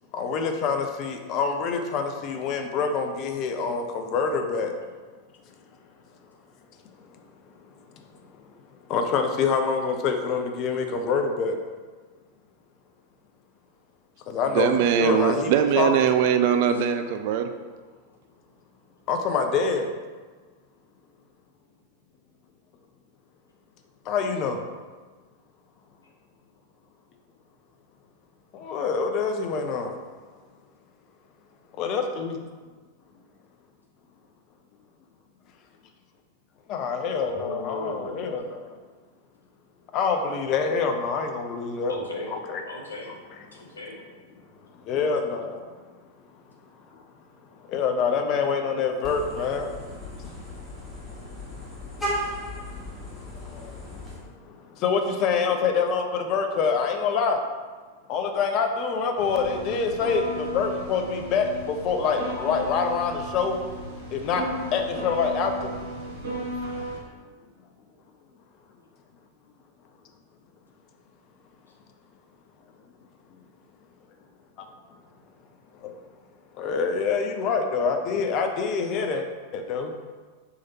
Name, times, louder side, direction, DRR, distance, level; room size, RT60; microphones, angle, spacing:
voice 1, 0.1-4.7 8.9-11.6 14.3-14.7 15.0-16.1 19.1-19.9 24.1-24.6 28.5-29.9 31.8-32.4 36.7-38.7 39.9-42.0 42.3-42.6 44.9-45.6 47.7-49.7 53.5-53.7 54.8-57.4 58.1-63.6 64.1-64.4 64.7-65.7 75.8-75.9 76.6-79.2 79.5-79.9, left 5 dB, 40° left, 5 dB, 0.5 m, -26 dB
voice 2, 14.5-17.5, right 8 dB, 50° right, 8 dB, 0.3 m, -21 dB
voice 3, 37.1-38.4 41.9-42.3 42.6-43.2 43.5-44.0, left 2 dB, 75° left, -1 dB, 0.8 m, -36 dB
Vehicle horn car horn honking, 49.0-54.2, equal, 10° left, 1.5 m, -36 dB
sound 1, 59.2-67.0, right 1 dB, 65° right, 1.3 m, -35 dB
5.6 x 3.1 x 2.8 m, 1.4 s
figure-of-eight pair, 90°, 0 cm